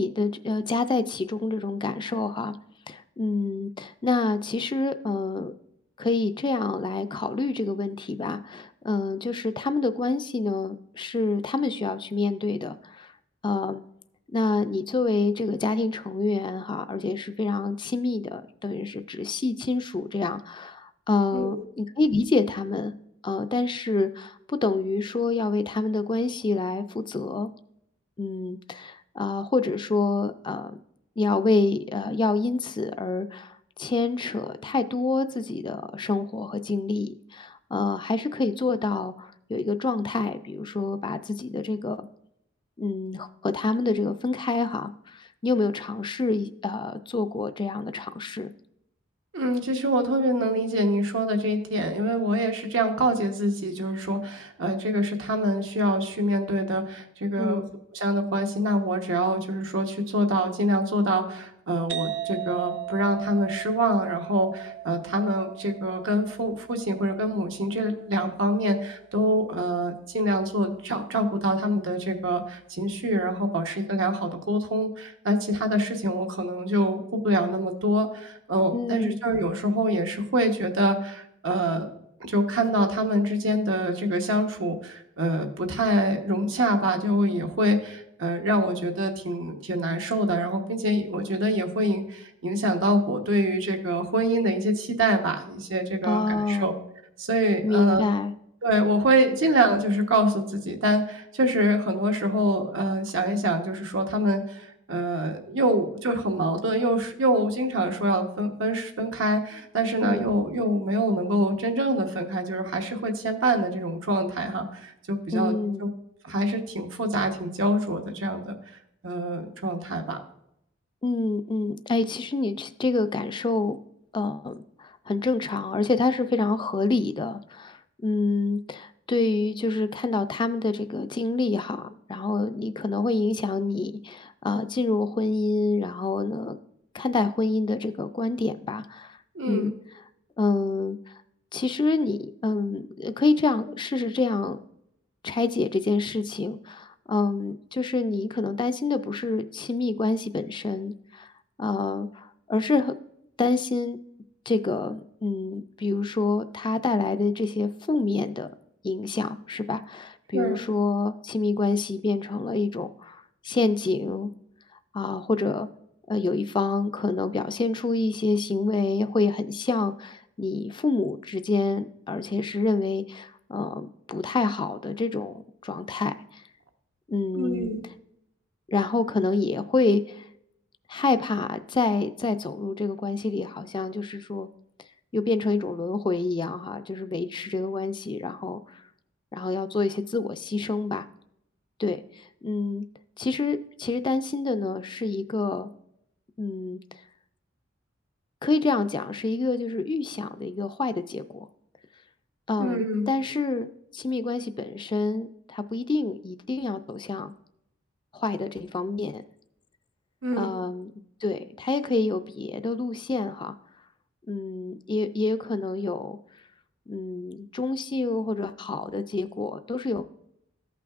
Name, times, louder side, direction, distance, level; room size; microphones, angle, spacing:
voice 1, 0.0-2.5 2.9-5.5 6.0-13.1 13.4-13.8 14.3-22.9 23.2-27.5 28.2-30.7 31.2-42.0 42.8-48.5 57.4-57.7 78.7-79.2 96.0-96.7 97.6-98.3 110.0-110.3 115.3-115.8 121.0-123.8 124.1-136.6 136.9-139.2 139.4-139.7 140.4-141.0 141.5-144.6 145.2-151.3 151.6-152.9 153.4-154.0 154.5-158.5 158.8-164.3 164.9-165.7 166.1-175.3 175.6-176.4 177.1-177.7 178.7-180.3 180.9-184.5 185.1-188.8 189.3-191.1 191.8-192.8 193.2-195.7 196.4-196.8 198.4-201.2 202.5-207.3 208.1-209.2 210.4-210.9 211.2-213.5 214.3-216.2 216.9-220.1, left 3 dB, 25° left, 0.3 m, -27 dB
voice 2, 21.3-21.6 49.3-57.6 57.9-81.9 82.2-96.7 97.2-98.1 98.6-115.5 115.8-115.9 116.2-118.6 119.0-120.2 139.3-139.7 160.3-160.6 177.3-177.8 202.6-203.1 210.2-210.5, right 1 dB, 85° right, 1.0 m, -25 dB
sound 1, 61.9-69.3, right 14 dB, 65° right, 0.6 m, -37 dB
14.5 x 5.9 x 2.4 m
head